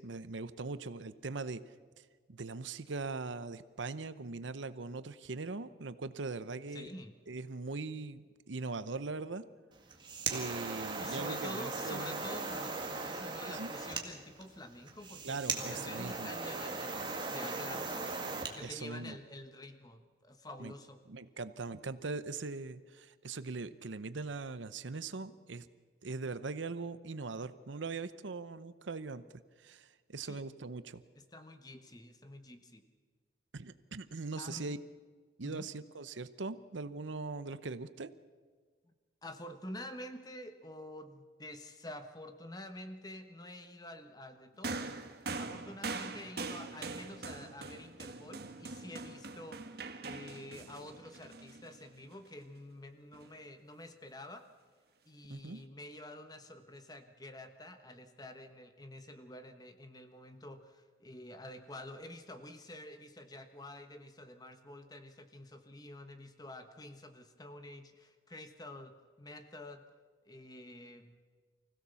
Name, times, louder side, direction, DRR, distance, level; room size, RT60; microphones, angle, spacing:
voice 1, 0.0-1.6 2.3-6.9 7.3-9.4 10.3-12.2 13.4-13.7 15.2-16.3 18.6-19.2 20.6-20.7 21.1-25.7 26.0-29.2 29.6-31.0 33.5-34.8 35.4-38.1 55.3-55.6, right 3 dB, 80° right, 13 dB, 0.8 m, -41 dB
voice 2, 6.7-7.2 11.0-18.2 18.5-21.0 30.2-30.4 31.1-32.8 34.4-34.6 35.4-35.7 38.8-38.9 39.2-44.9 45.4-49.6 50.0-54.4 55.1-69.8 70.3-71.2, left 1 dB, 20° left, 8 dB, 1.2 m, -48 dB
sound 1, 9.8-18.6, right 4 dB, 25° right, 1.8 m, -38 dB
sound 2, 44.6-52.1 53.1-53.3, right 3 dB, 55° right, 1.3 m, -43 dB
24.5 x 16.0 x 7.0 m, 1.5 s
head